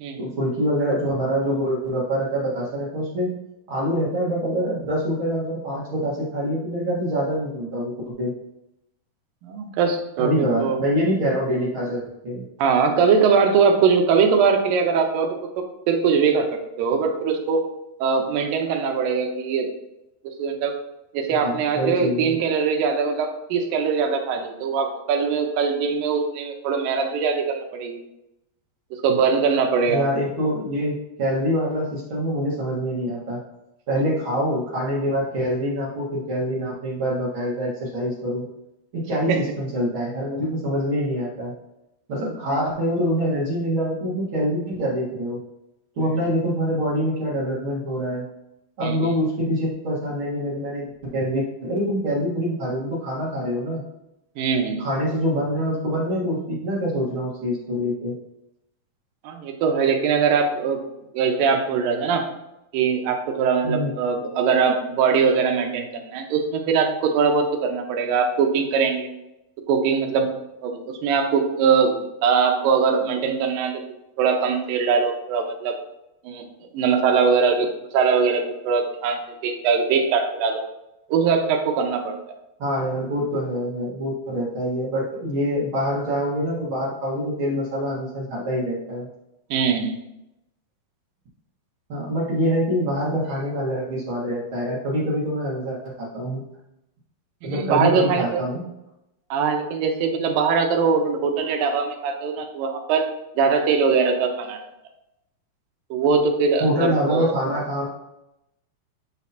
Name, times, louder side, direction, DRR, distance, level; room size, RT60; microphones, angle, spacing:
voice 1, 0.2-3.3 3.7-7.9 8.2-8.3 10.2-12.4 21.3-22.4 29.9-33.4 33.9-38.4 38.9-41.5 42.1-45.4 46.0-48.3 48.8-50.9 51.1-53.8 54.8-58.1 63.6-63.9 82.6-89.1 91.9-96.4 97.4-98.6 106.6-107.8, equal, 55° right, -5 dB, 1.5 m, -25 dB
voice 2, 9.4-10.3 10.6-10.8 12.6-17.7 18.0-19.7 20.2-20.8 21.1-28.0 28.9-30.0 39.3-39.4 42.4-42.6 48.8-49.0 54.4-54.9 59.2-60.8 61.1-62.3 62.7-69.1 69.7-70.3 70.6-73.8 74.2-75.8 76.2-76.4 76.7-80.6 81.1-82.2 89.5-90.0 97.4-98.3 99.3-103.0 103.4-104.6 105.9-107.3, right 5 dB, 75° right, 3 dB, 2.3 m, -21 dB
7.2 x 6.3 x 2.8 m, 0.87 s
omnidirectional pair, 4.7 m